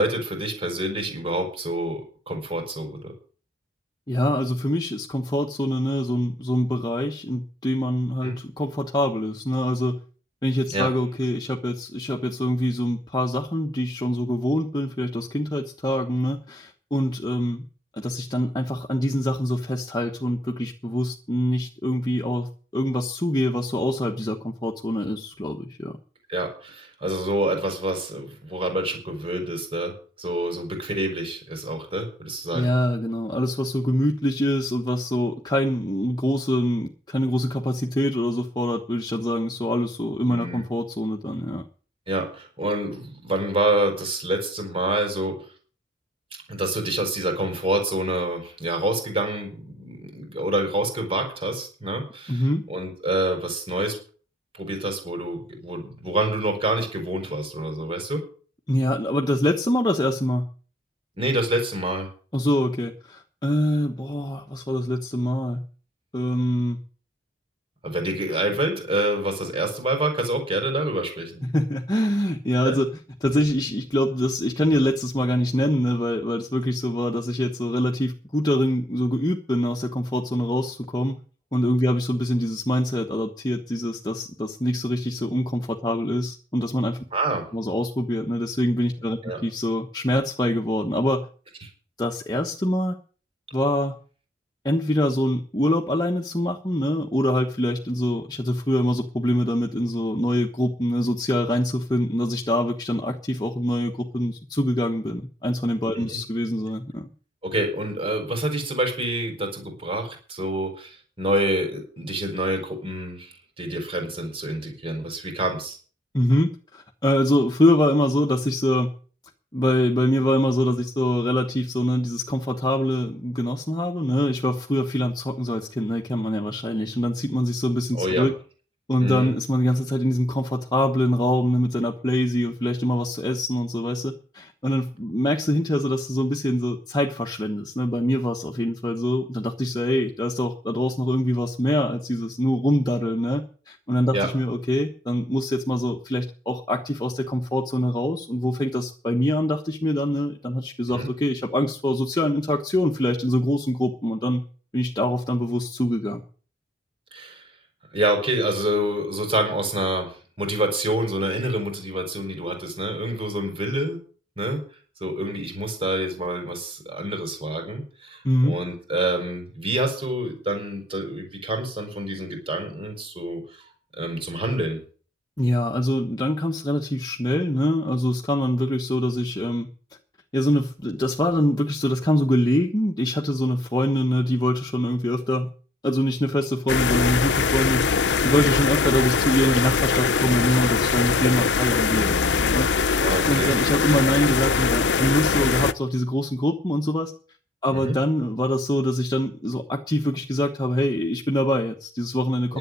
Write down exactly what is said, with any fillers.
Bedeutet für dich persönlich überhaupt so Komfortzone? Ja, also für mich ist Komfortzone, ne, so 'n so 'n Bereich, in dem man Mhm. halt komfortabel ist, ne? Also, wenn ich jetzt Ja. sage: „Okay, ich habe jetzt ich habe jetzt irgendwie so 'n paar Sachen, die ich schon so gewohnt bin, vielleicht aus Kindheitstagen", ne? Und, ähm, dass ich dann einfach an diesen Sachen so festhalte und wirklich bewusst nicht irgendwie auf irgendwas zugehe, was so außerhalb dieser Komfortzone ist, glaube ich, ja. Ja, also so etwas, was woran man schon gewöhnt ist, ne? So so bequemlich ist auch, ne, würdest du sagen? Ja, genau. Alles, was so gemütlich ist und was so kein großen keine große Kapazität oder so fordert, würde ich dann sagen, ist so alles so in meiner Mhm. Komfortzone dann, ja. Ja, und wann war das letzte Mal so, dass du dich aus dieser Komfortzone, ja, rausgegangen oder rausgewagt hast, ne? Mhm. Und, äh, was Neues probiert hast, wo du wo woran du noch gar nicht gewohnt warst oder so, weißt du? Ja, aber das letzte Mal oder das erste Mal? Ne, das letzte Mal. Ach so, okay. Äh, boah, was war das letzte Mal? Ähm, Wenn dir ge einfällt, äh, was das erste Mal war, kannst du auch gerne darüber sprechen. ja, also tatsächlich, ich ich glaube, das ich kann dir letztes Mal gar nicht nennen, ne, weil weil es wirklich so war, dass ich jetzt so relativ gut darin so geübt bin, aus der Komfortzone rauszukommen. Und irgendwie habe ich so 'n bisschen dieses Mindset adaptiert, dieses, dass das nicht so richtig so unkomfortabel ist und dass man einfach Ah, mal so ausprobiert, ne? Deswegen bin ich da ja. relativ so schmerzfrei geworden. Aber das erste Mal war entweder so 'n Urlaub alleine zu machen, ne, oder halt vielleicht in so ich hatte früher immer so Probleme damit, in so neue Gruppen, ne, sozial reinzufinden, dass ich da wirklich dann aktiv auch in neue Gruppen z zugegangen bin. Eins von den beiden muss es Mhm. gewesen sein, ja. Okay, und, äh, was hat dich zum Beispiel dazu gebracht, so neu dich in neue Gruppen, die dir fremd sind, zu integrieren? Was wie kam's? Mhm. Also, früher war immer so, dass ich so bei bei mir war immer so, dass ich so relativ so, ne, dieses Komfortable genossen habe, ne? Ich war früher viel am Zocken so als Kind, ne, kennt man ja wahrscheinlich. Und dann zieht man sich so 'n bisschen Oh ja. zurück und dann Mhm. ist man die ganze Zeit in diesem komfortablen Raum, ne, mit seiner Playsee und vielleicht immer was zu essen und so, weißt du? Und dann merkst du hinterher so, dass du so 'n bisschen so Zeit verschwendest, ne? Bei mir war's auf jeden Fall so. Und dann dachte ich so: „Hey, da ist doch da draußen noch irgendwie was mehr als dieses nur Rumdaddeln", ne? Und dann dachte ich Ja. mir: „Okay, dann musst du jetzt mal so vielleicht auch aktiv aus der Komfortzone raus." Und wo fängt das bei mir an, dachte ich mir dann, ne? Dann hatte ich gesagt: Mhm. „Okay, ich habe Angst vor sozialen Interaktionen vielleicht in so großen Gruppen." Und dann bin ich darauf dann bewusst zugegangen. Ja, okay, also sozusagen aus 'ner Motivation, so 'ne innere Motivation, die du hattest, ne? Irgendwo so 'n Wille, ne? So irgendwie: „Ich muss da jetzt mal was anderes wagen.“ Mhm. Und, ähm, wie hast du dann da wie kam's dann von diesen Gedanken zu ähm, zum Handeln? Ja, also dann kam's relativ schnell, ne? Also, es kam dann wirklich so, dass ich, ähm ja, so 'ne F das war dann wirklich so das kam so gelegen. Ich hatte so 'ne Freundin, ne, die wollte schon irgendwie öfter also nicht 'ne feste Freundin, sondern 'ne gute Freundin, die wollte schon öfter, dass ich zu ihr in die Nachbarschaft komme, ne, und dass ich dann mit ihr mal feiern gehe, ne? Ah, Und, ähm, okay. ich habe immer nein gesagt und dann keine Lust so gehabt, so auf diese großen Gruppen und so was. Aber Mhm. dann war das so, dass ich dann so aktiv wirklich gesagt habe: „Hey, ich bin dabei jetzt. Dieses Wochenende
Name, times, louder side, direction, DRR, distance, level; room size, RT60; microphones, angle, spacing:
voice 1, 0.0-2.0 2.3-3.1 8.2-8.3 10.7-10.9 26.3-32.7 40.3-40.6 42.1-45.3 46.5-54.0 54.5-58.2 61.2-62.1 67.8-71.4 72.6-72.8 87.1-87.5 89.2-89.4 105.9-106.2 107.4-115.8 127.9-128.3 129.0-129.4 144.1-144.3 150.9-151.1 157.1-157.4 157.9-164.0 164.4-164.6 165.0-174.8 193.0-193.5 197.7-198.0 202.5-202.6, right 1 dB, 30° right, 5 dB, 4.4 m, -27 dB
voice 2, 4.1-10.0 10.4-17.6 18.0-25.9 32.5-41.6 52.3-52.6 58.7-60.5 62.3-65.6 66.1-66.8 71.4-72.9 73.2-81.2 81.5-87.0 87.5-91.3 92.0-93.0 93.5-94.0 94.6-107.1 116.1-118.9 119.5-128.3 128.9-154.4 154.7-156.2 168.2-168.6 175.4-179.7 180.3-185.5 185.8-187.9 188.2-192.7 193.3-197.1 197.6-202.6, left 1 dB, 25° left, 1 dB, 1.2 m, -24 dB
sound 1, 186.7-195.7, left 5 dB, 85° left, 0.6 m, -22 dB
11.0 x 8.1 x 9.7 m, 0.41 s
head